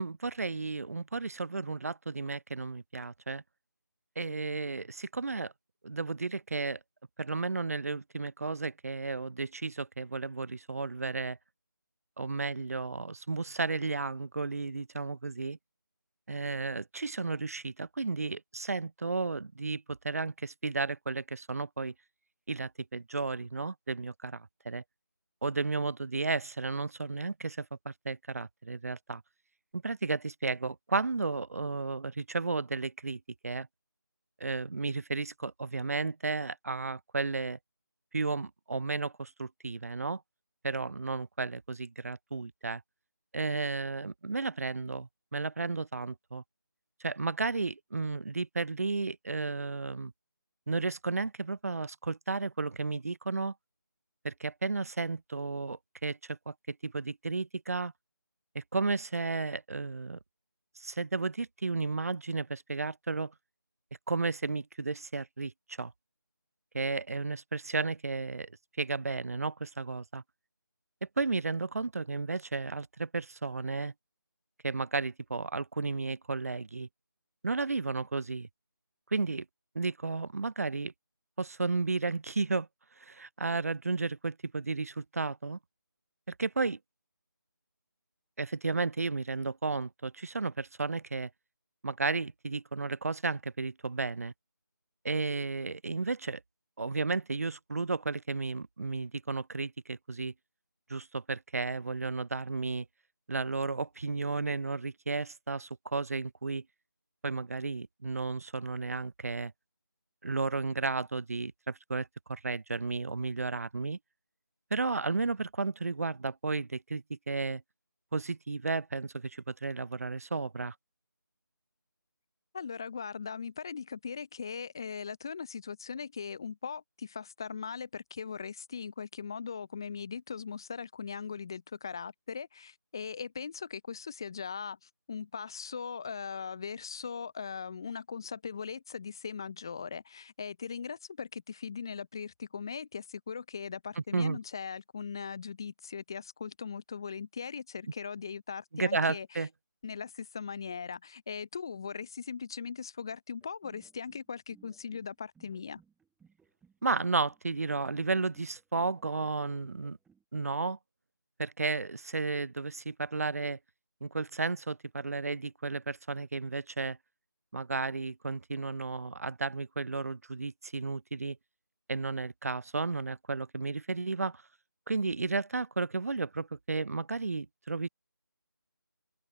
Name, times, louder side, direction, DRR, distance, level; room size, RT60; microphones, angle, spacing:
voice 1, 0.0-3.4 4.2-5.5 5.8-6.8 7.2-11.4 12.2-15.6 16.3-21.9 22.5-24.8 25.4-29.2 29.7-33.7 34.4-37.6 38.1-40.2 40.6-42.8 43.3-46.4 47.0-50.1 50.7-53.5 54.2-57.9 58.5-60.2 60.8-63.3 64.1-65.5 65.8-65.9 66.7-68.5 68.8-70.2 71.0-73.9 74.6-76.9 77.4-78.5 79.1-79.5 79.8-80.9 81.4-82.7 83.0-85.6 86.3-86.8 88.4-91.3 91.8-94.3 95.0-96.4 96.8-100.3 100.9-102.9 103.3-106.6 107.2-109.5 110.2-114.0 114.7-117.6 118.1-120.7 144.1-144.4 148.7-149.5 156.8-160.0 160.3-160.8 161.4-163.6 164.0-167.0 167.5-171.4 171.9-174.4 174.9-177.9, right 3 dB, 45° right, 0.5 m, -33 dB
voice 2, 122.5-149.3 149.8-155.8, left 6 dB, 10° left, 0.4 m, -39 dB
sound 1, 153.4-160.2, right 6 dB, 5° right, 5.8 m, -63 dB
open air
figure-of-eight pair, 160°, 11 cm